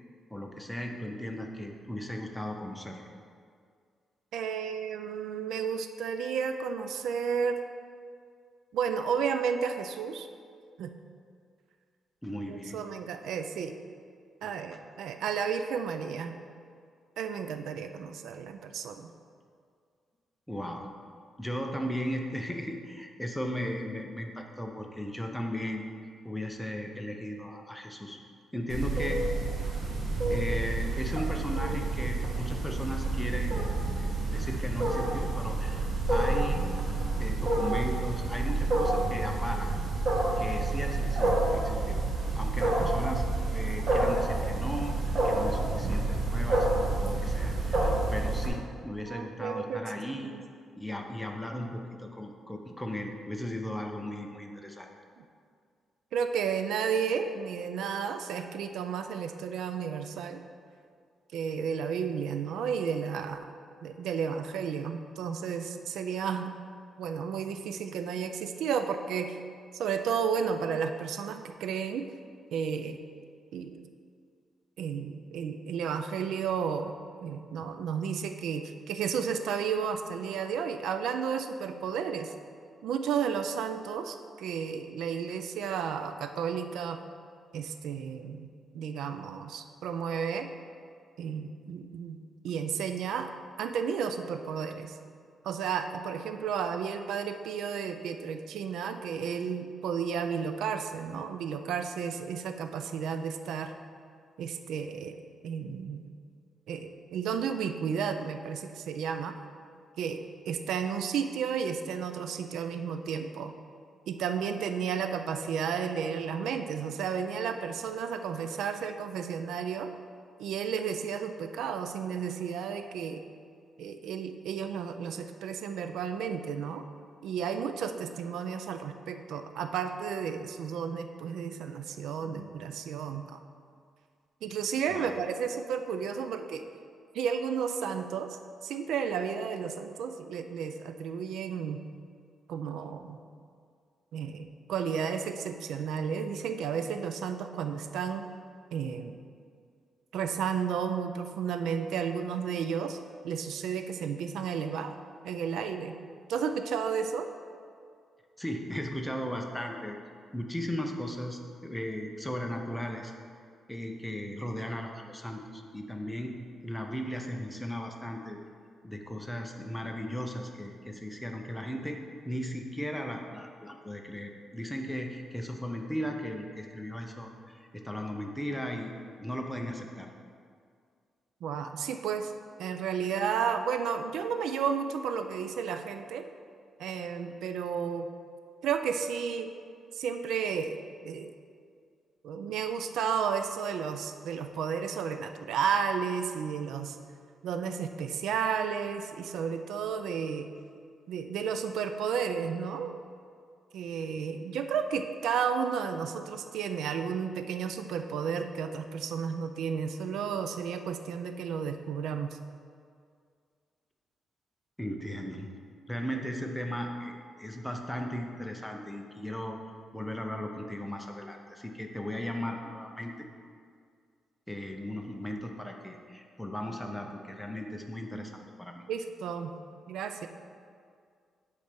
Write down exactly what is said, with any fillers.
o lo que sea y tú entiendas que te hubiese gustado conocerlo? Eh, me gustaría conocer, bueno, obviamente a Jesús. Muy Eso bien. me encanta. Eh, sí, a, a- a la Virgen María. Eh, me encantaría conocerla en persona. Wow. Yo también, este, eso me, me- me impactó porque yo también hubiese elegido a, a Jesús. Entiendo que eh, es un personaje que muchas personas quieren decir que no existió, pero hay eh, documentos, hay muchas cosas que avalan que sí existió, existió. Aunque las personas eh, quieran decir que no, que no hay suficientes pruebas o lo que sea. Pero sí, me hubiese gustado Creo que estar ahí existes. y, ha- y hablar un poquito con, con, con él. Hubiese sido algo muy, muy interesante. Creo que de nadie ni de nada se ha escrito más en la historia universal que de la Biblia, ¿no? Y de la, de- del Evangelio. Entonces sería, bueno, muy difícil que no haya existido porque, sobre todo, bueno, para las personas que creen, eh, y el, el- el Evangelio eh, no- nos dice que, que Jesús está vivo hasta el día de hoy. Hablando de superpoderes, muchos de los santos que la Iglesia Católica, este, digamos, promueve y, y- y enseña, han tenido superpoderes. O sea, por ejemplo, había el padre Pío de Pietrelcina que él podía bilocarse, ¿no? Bilocarse es esa capacidad de estar, este, en- eh, el don de ubicuidad, me parece que se llama, que está en un sitio y está en otro sitio al mismo tiempo. Y también tenía la capacidad de leer las mentes, o sea, venían las personas a confesarse al confesionario y él les decía sus pecados sin necesidad de que eh, él- ellos lo- los expresen verbalmente, ¿no? Y hay muchos testimonios al respecto, aparte de sus dones, pues, de sanación, de curación, ¿no? Inclusive me Wow. parece súper curioso porque hay algunos santos, siempre en la vida de los santos le- les atribuyen como eh, cualidades excepcionales. Dicen que a veces los santos cuando están eh, rezando muy profundamente, a algunos de ellos les sucede que se empiezan a elevar en el aire. ¿Tú has escuchado de eso? Sí, he escuchado bastante, muchísimas cosas eh, sobrenaturales eh, que rodean a, a los santos. Y también en la Biblia se menciona bastante de cosas maravillosas que, que se hicieron, que la gente ni siquiera la, la- las puede creer. Dicen que, que eso fue mentira, que el que escribió eso está hablando mentira y no lo pueden aceptar. Guau, sí, pues en realidad, bueno, yo no me llevo mucho por lo que dice la gente, eh, pero creo que sí, siempre eh, me ha gustado esto de los, de los poderes sobrenaturales y de los dones especiales y sobre todo de, de, de los superpoderes, ¿no? Que yo creo que cada uno de nosotros tiene algún pequeño superpoder que otras personas no tienen, solo sería cuestión de que lo descubramos. Entiendo. Realmente ese tema eh, es bastante interesante y quiero volver a hablarlo contigo más adelante. Así que te voy a llamar nuevamente eh, en unos momentos para que volvamos a hablar porque realmente es muy interesante para mí. Listo, gracias.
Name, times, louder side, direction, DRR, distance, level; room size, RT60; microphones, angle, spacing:
voice 1, 0.3-3.1 12.2-12.8 14.4-14.8 20.5-20.9 21.4-25.8 26.2-28.2 28.5-29.2 30.3-33.6 33.9-36.6 37.2-39.7 40.4-42.0 42.3-50.3 50.8-54.9 134.9-135.1 158.4-160.0 160.3-163.1 163.7-166.3 166.6-168.4 168.8-172.0 172.2-178.9 179.2-180.1 214.8-215.5 215.9-219.6 219.9-223.1 224.5-228.8, equal, 5° left, 2 dB, 0.5 m, -36 dB
voice 2, 4.3-7.6 8.7-10.3 10.8-10.9 12.5-13.8 14.4-16.4 17.2-19.1 49.1-49.8 50.2-50.4 56.1-60.4 61.3-63.4 63.8-66.5 67.0-69.4 69.7-72.1 72.5-73.0 73.5-73.8 74.8-82.3 82.8-87.0 87.5-88.5 88.7-90.5 91.2-93.3 93.6-95.0 95.4-103.7 104.4-105.2 105.4-106.1 106.7-109.4 110.0-113.5 114.1-119.9 120.4-123.2 123.8-126.9 127.2-133.4 134.4-136.6 137.1-141.8 142.5-143.2 144.1-148.3 148.7-149.2 150.1-153.0 153.2-154.9 155.2-156.0 156.3-157.3 181.4-182.3 182.6-186.3 186.8-188.1 188.6-189.5 189.9-191.3 192.2-197.0 197.4-200.5 201.1-202.9 203.7-212.4 228.9-229.5 229.9-230.3, right 7 dB, 90° right, 8 dB, 0.3 m, -32 dB
Wild animals, 28.7-48.5, right 2 dB, 40° right, 1.0 m, -29 dB
7.9 x 3.3 x 5.1 m, 2.2 s
cardioid pair, 165°, 0 cm